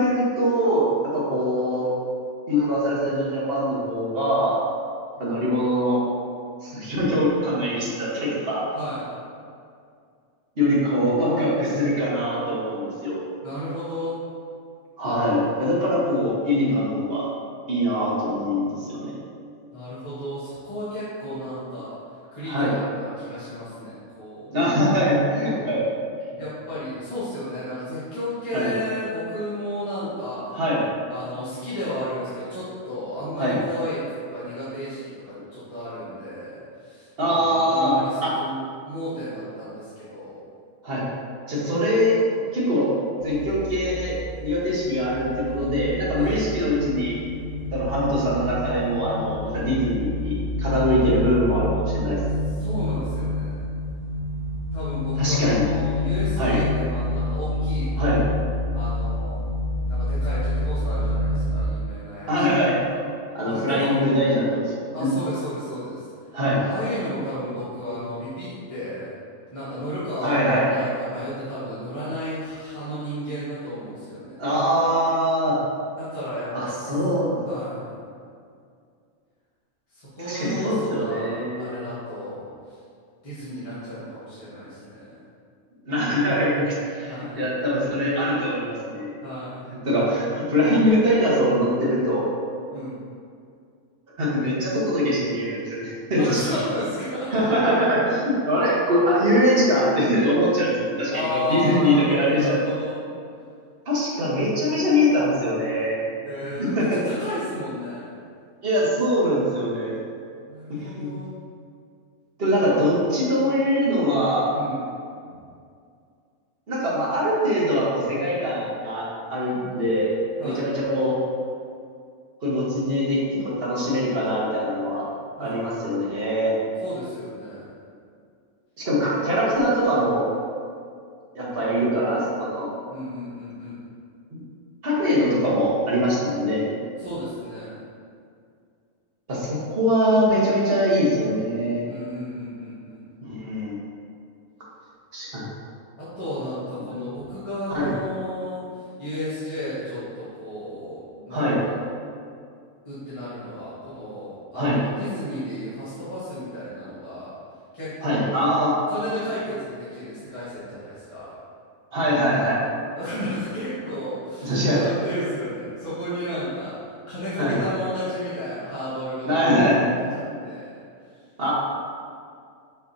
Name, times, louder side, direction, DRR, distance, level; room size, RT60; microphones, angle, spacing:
voice 1, 0.0-1.9 2.5-4.6 5.2-6.0 6.6-8.7 10.6-13.2 15.0-17.3 17.7-19.1 22.4-22.7 24.5-25.8 26.3-26.4 28.5-28.7 30.5-30.8 33.4-33.6 37.2-37.9 38.2-38.3 40.8-41.0 41.5-42.2 42.5-47.2 47.7-52.2 55.2-55.6 56.4-56.6 58.0-58.2 62.3-62.7 63.3-64.7 65.0-65.1 66.3-66.6 70.2-70.7 74.4-75.6 76.5-77.4 80.2-81.8 85.8-89.1 89.7-92.3 94.2-96.4 97.3-102.6 103.8-106.1 106.6-107.0 108.6-110.0 110.7-111.1 112.4-114.5 116.7-120.2 120.4-121.2 122.4-125.1 125.4-126.5 128.8-130.3 131.3-132.7 134.3-134.4 134.8-136.7 139.3-141.8 143.3-143.8 145.1-145.5 147.7-147.9 151.3-151.6 154.5-154.8 158.0-158.7 161.9-162.6 164.4-164.8 167.4-167.6 169.2-169.8 171.4-171.5, equal, 45° right, -7 dB, 1.6 m, -23 dB
voice 2, 8.7-9.0 13.4-14.2 19.7-22.0 22.3-24.6 26.4-30.6 31.1-38.6 38.8-40.4 46.1-46.4 52.5-53.6 54.7-58.2 58.7-59.4 59.8-62.3 62.9-63.0 63.4-64.1 64.9-66.0 66.7-69.1 69.5-74.4 76.0-76.9 77.4-78.0 79.9-82.8 83.2-85.2 87.0-87.4 89.2-89.7 92.7-93.0 96.2-97.5 101.1-103.0 106.2-108.1 110.5-111.3 114.5-114.8 120.4-120.6 125.4-125.6 126.8-127.7 132.9-133.8 137.0-137.7 141.8-143.0 146.0-151.7 152.8-157.4 157.7-158.5 158.9-161.4 163.0-170.8, equal, 25° left, -12 dB, 1.3 m, -33 dB
sound 1, 43.2-61.6, left 1 dB, 60° right, 1.3 m, -28 dB
6.0 x 5.8 x 2.8 m, 2.3 s
omnidirectional pair, 1.5 m